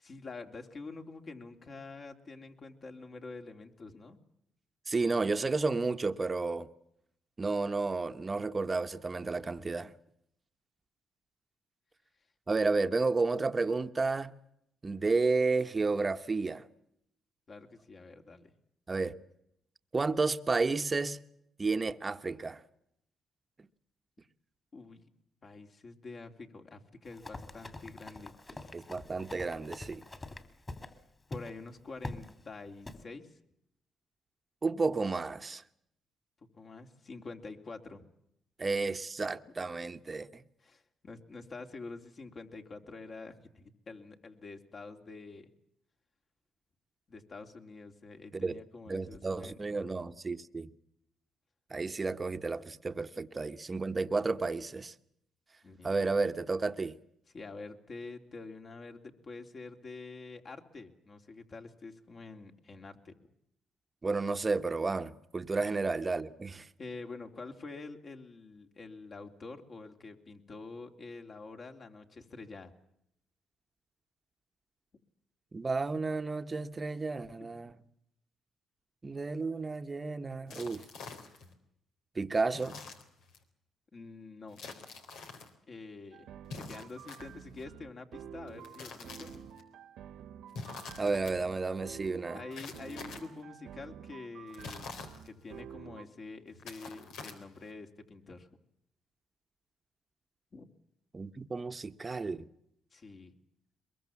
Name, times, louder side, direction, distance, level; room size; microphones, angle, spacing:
voice 1, 0.0-4.2 17.5-18.5 24.7-25.1 25.4-28.8 31.3-33.4 36.5-38.0 39.4-39.5 40.6-45.5 47.1-49.9 55.6-56.1 57.3-63.1 66.8-72.7 83.9-84.6 85.7-86.3 86.6-89.5 92.3-94.9 95.2-98.5 100.5-100.7 102.9-103.3, left 3 dB, 45° left, 3.0 m, -47 dB
voice 2, 4.9-6.7 7.4-9.9 12.5-14.3 14.8-16.6 18.9-19.1 19.9-21.2 21.6-22.6 28.7-30.0 34.6-35.6 38.6-40.4 48.3-48.6 48.9-50.7 51.7-54.9 55.8-56.9 64.0-66.7 75.5-77.8 79.0-80.8 82.2-82.8 91.0-92.4 101.1-102.5, right 3 dB, 25° right, 1.2 m, -32 dB
Run, 27.0-31.0 31.3-31.5 32.0-32.3 32.9-33.0, left 2 dB, 25° left, 2.9 m, -44 dB
sound 1, 80.5-81.5 82.5-83.4 84.5-85.5 86.4-87.6 88.5-89.6 90.5-91.3 92.5-93.4 94.5-95.6 96.5-97.7, left 4 dB, 85° left, 3.9 m, -46 dB
sound 2, 86.1-96.0, right 8 dB, 80° right, 1.7 m, -49 dB
23.0 x 22.5 x 7.2 m
cardioid pair, 90°, 0 cm